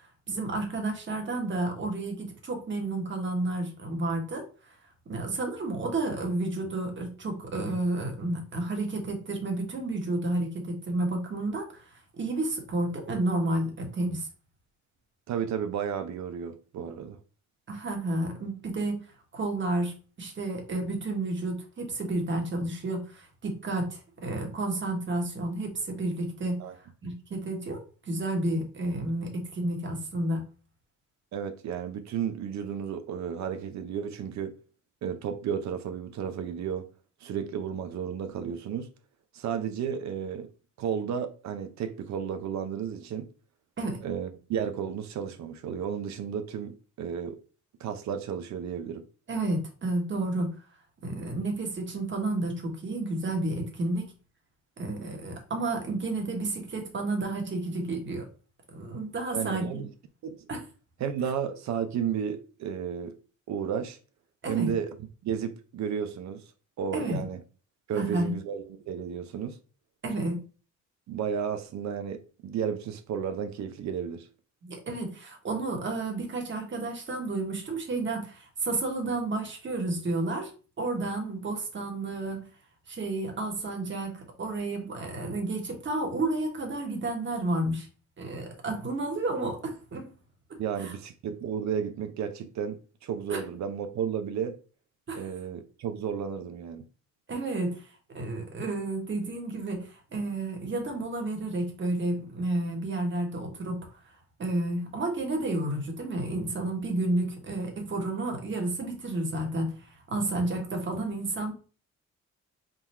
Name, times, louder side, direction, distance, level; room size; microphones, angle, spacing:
voice 1, 0.3-4.4 5.1-11.8 12.2-14.3 17.7-19.0 19.3-26.6 27.0-30.4 43.8-44.0 49.3-50.5 51.0-54.1 54.8-58.3 58.7-59.8 60.5-60.6 64.4-64.7 66.9-67.2 67.9-68.3 70.0-70.4 74.6-80.5 80.8-82.5 82.9-87.9 88.2-90.1 90.5-90.9 93.3-93.4 95.1-95.2 97.3-97.8 98.1-103.9 104.4-109.8 110.1-111.5, right 2 dB, 40° right, 1.3 m, -31 dB
voice 2, 15.3-17.2 26.6-26.8 31.3-34.6 35.0-36.9 37.2-38.9 39.3-40.5 40.8-43.3 44.0-47.4 47.8-49.0 59.3-59.9 60.2-60.5 61.0-63.2 63.5-64.0 64.5-64.9 65.2-66.5 66.8-67.4 67.9-69.6 71.1-74.3 90.6-94.6 95.1-96.9, right 8 dB, 65° right, 0.6 m, -33 dB
3.8 x 2.3 x 4.3 m
cardioid pair, 90°, 30 cm